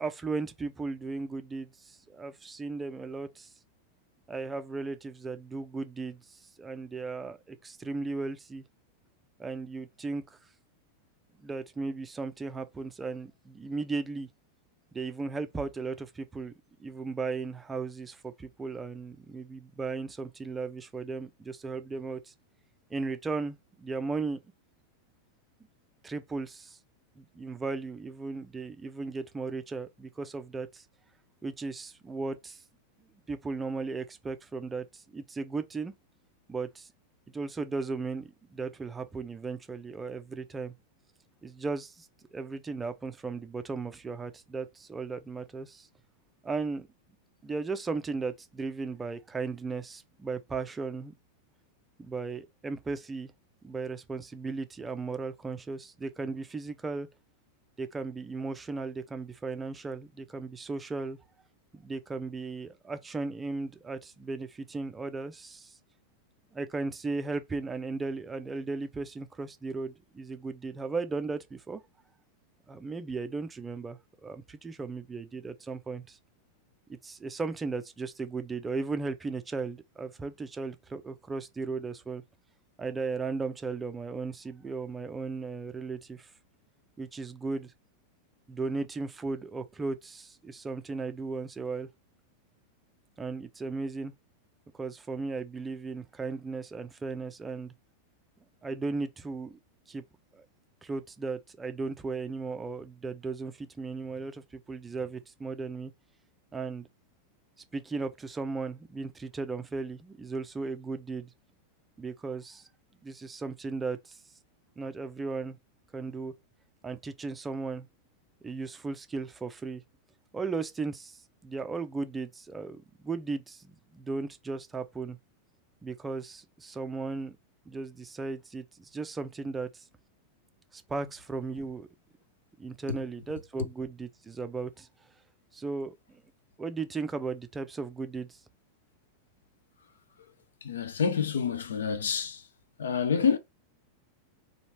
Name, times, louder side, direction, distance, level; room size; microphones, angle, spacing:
voice 1, 0.0-3.5 4.3-8.6 9.4-10.4 11.4-14.3 14.9-16.5 16.8-22.3 22.9-24.4 26.0-26.8 27.2-30.8 31.4-32.6 33.3-35.9 36.5-36.9 37.3-40.7 41.4-45.9 46.4-46.9 47.4-51.1 52.0-53.3 53.6-57.1 57.8-61.2 61.7-65.7 66.5-71.8 72.7-76.2 77.0-82.2 82.8-86.3 87.0-87.7 88.5-91.9 93.2-94.1 94.7-97.7 98.6-99.6 99.9-100.0 100.3-100.5 100.8-105.9 106.5-106.9 107.7-111.3 112.0-112.7 113.0-114.2 114.8-115.6 115.9-116.3 116.8-117.9 118.4-119.8 120.3-125.2 125.8-127.4 127.7-129.8 130.7-131.9 132.6-134.9 135.5-136.2 136.6-138.4, right 4 dB, 15° right, 0.4 m, -36 dB
voice 2, 140.6-142.5 142.8-143.4, left 6 dB, 65° left, 0.4 m, -28 dB
3.0 x 2.4 x 3.0 m
figure-of-eight pair, 90°, 0 cm